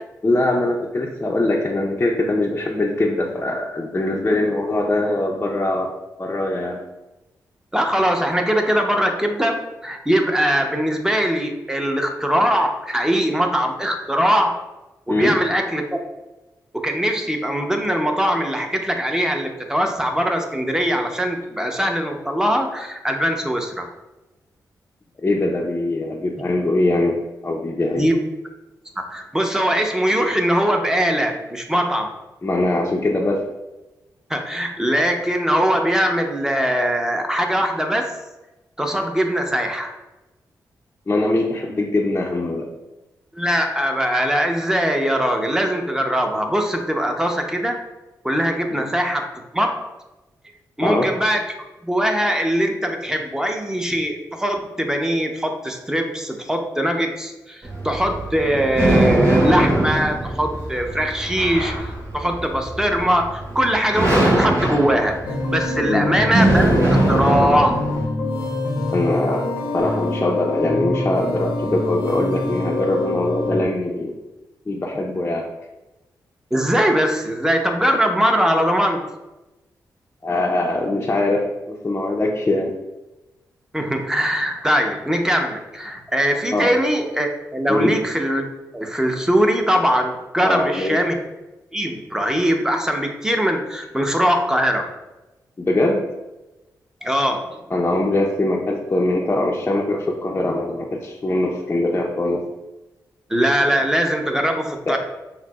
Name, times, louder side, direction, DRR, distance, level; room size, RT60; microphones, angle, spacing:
voice 1, 0.2-5.9 6.2-6.8 15.1-15.3 25.2-28.1 32.4-33.4 41.1-42.7 48.7-48.9 50.8-51.1 65.8-66.1 68.9-69.4 69.7-74.2 74.7-75.5 80.2-82.7 86.5-86.7 87.7-87.9 90.4-91.0 95.6-96.0 97.7-102.4 104.9-105.0, left 2 dB, 30° left, -2 dB, 0.5 m, -22 dB
voice 2, 7.7-14.6 15.1-15.8 16.7-23.9 28.0-28.2 29.0-32.1 34.3-38.1 38.8-39.9 43.4-47.8 48.2-49.3 49.5-49.9 50.8-51.4 51.8-65.1 65.5-66.7 67.1-67.8 76.5-79.0 83.7-88.4 88.7-91.2 91.7-94.9 97.0-97.6 103.3-105.0, equal, 10° right, 3 dB, 0.7 m, -21 dB
sound 1, 57.6-68.0, right 1 dB, 40° right, 1.4 m, -21 dB
sound 2, 65.3-73.7, left 2 dB, 90° left, 0.6 m, -25 dB
5.6 x 2.0 x 2.3 m, 1.0 s
supercardioid pair, 45°, 8 cm